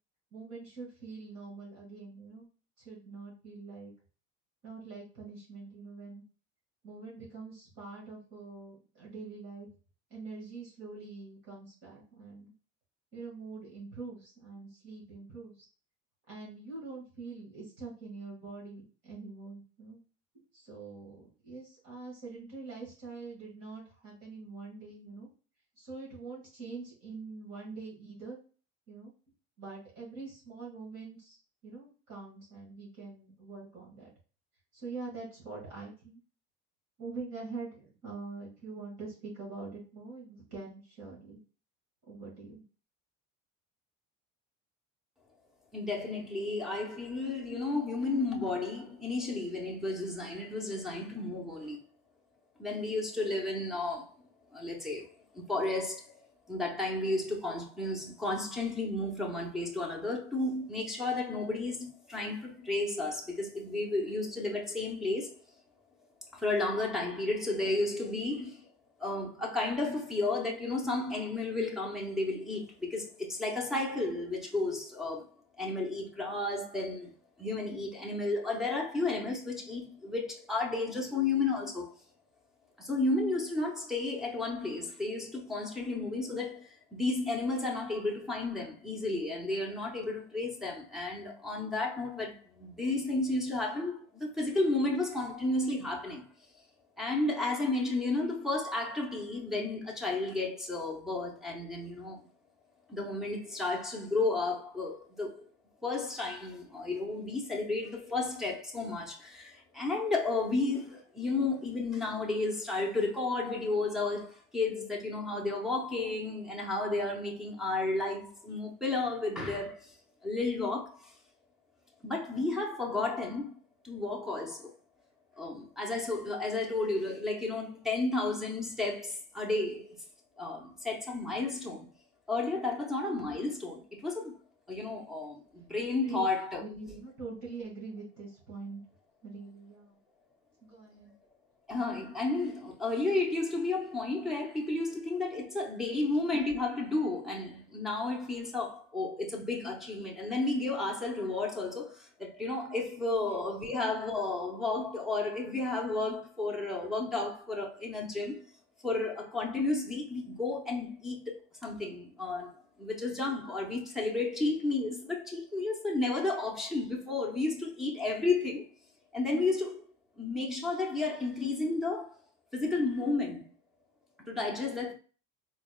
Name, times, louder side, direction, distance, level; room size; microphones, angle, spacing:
voice 1, 0.3-2.5 2.8-3.9 4.6-6.2 6.8-9.7 10.1-12.5 13.1-15.7 16.3-20.0 20.3-25.3 25.8-28.4 28.9-29.1 29.6-31.4 31.6-34.1 34.7-36.2 37.0-41.4 42.1-42.6 136.0-136.2 136.6-138.8 139.2-140.0 140.6-141.1 145.8-146.1 153.1-153.4, right 4 dB, 55° right, 1.9 m, -44 dB
voice 2, 45.7-51.8 52.6-54.1 54.5-56.2 56.5-65.4 66.3-68.7 69.0-75.3 75.6-77.1 77.4-81.9 82.8-96.3 97.0-102.2 102.9-105.4 105.8-119.9 120.2-121.1 122.0-123.5 123.8-124.7 125.4-130.0 130.4-131.9 132.3-134.4 134.7-136.6 141.7-158.5 158.8-161.4 161.6-162.5 162.8-168.7 169.1-169.8 170.2-172.1 172.5-173.5 174.3-174.9, left 2 dB, ahead, 0.7 m, -32 dB
4.2 x 3.3 x 2.3 m
cardioid pair, 170°, 29 cm